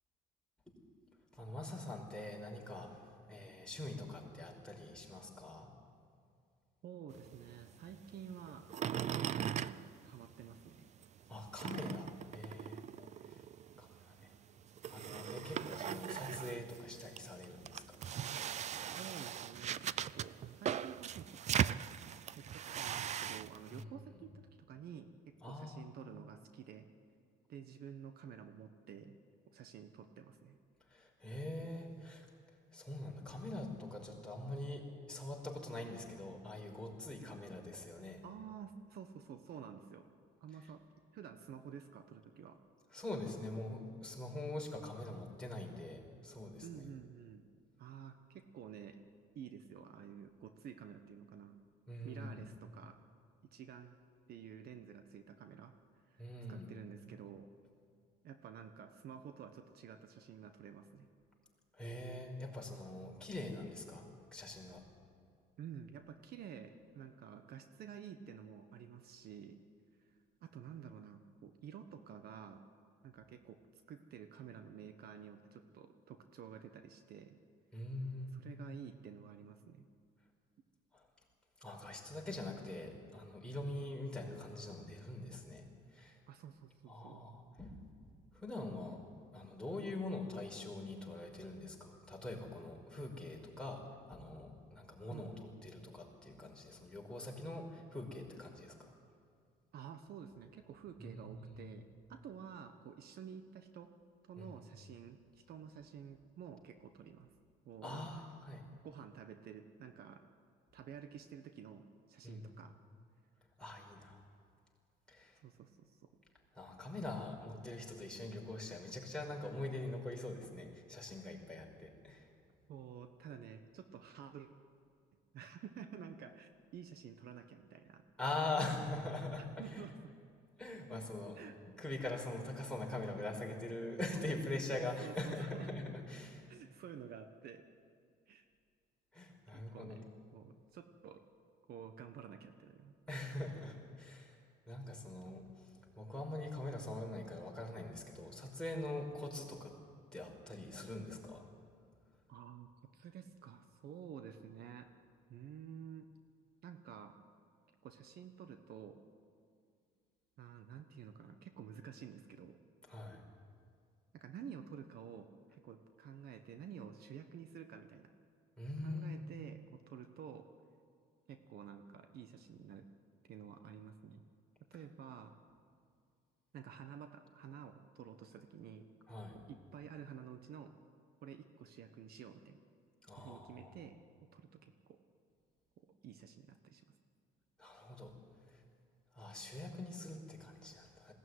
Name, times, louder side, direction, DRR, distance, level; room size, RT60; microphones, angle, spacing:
voice 1, 1.3-2.9 3.3-5.7 11.3-13.4 13.8-14.3 14.9-18.0 23.7-23.8 25.4-25.9 30.9-32.3 32.7-38.2 42.9-46.8 51.9-52.4 56.2-56.7 61.7-64.8 77.7-78.3 80.9-81.1 81.6-85.6 85.9-86.2 86.9-89.0 89.3-95.3 95.6-98.9 101.0-101.5 104.4-104.5 107.8-108.6 112.2-112.5 113.6-114.2 115.1-115.4 116.6-122.3 128.2-129.8 130.6-131.4 131.8-136.5 139.1-140.1 143.1-144.4 144.7-149.7 150.1-151.4 162.9-163.2 168.6-169.2 179.1-179.4 183.0-183.7 187.6-188.1 188.5-188.6 189.1-191.1, left 2 dB, 5° left, -1 dB, 5.3 m, -44 dB
voice 2, 6.8-8.7 9.0-10.9 19.0-21.6 21.9-26.9 27.5-29.2 29.5-30.6 38.2-40.1 40.4-40.8 41.1-42.6 46.6-47.4 47.8-49.0 49.3-51.6 52.0-53.0 53.5-53.9 54.3-55.7 56.1-56.2 56.5-57.5 58.2-61.1 65.6-69.6 70.1-72.6 73.0-73.6 73.9-77.4 78.3-79.9 86.3-87.2 95.1-95.7 99.7-103.9 104.2-107.3 107.6-108.0 108.8-110.2 110.7-112.7 115.4-116.1 122.7-124.5 125.3-128.0 129.6-130.1 131.3-131.5 135.0-135.7 136.5-137.6 138.3-138.4 139.5-140.0 140.3-141.2 141.7-142.9 152.3-152.7 152.9-154.9 155.3-156.1 156.6-157.1 157.8-159.0 160.4-162.6 164.1-168.1 168.8-170.4 171.3-172.9 173.2-174.2 174.7-175.3 176.5-178.8 179.3-180.7 181.2-182.6 183.2-184.0 184.3-185.0 186.0-186.8, right 8 dB, 65° right, 8 dB, 1.2 m, -51 dB
sound 1, 7.1-10.7 11.0-23.8, right 9 dB, 45° right, 0.5 m, -40 dB
20.5 x 17.0 x 9.6 m, 2.2 s
cardioid pair, 110°, 17 cm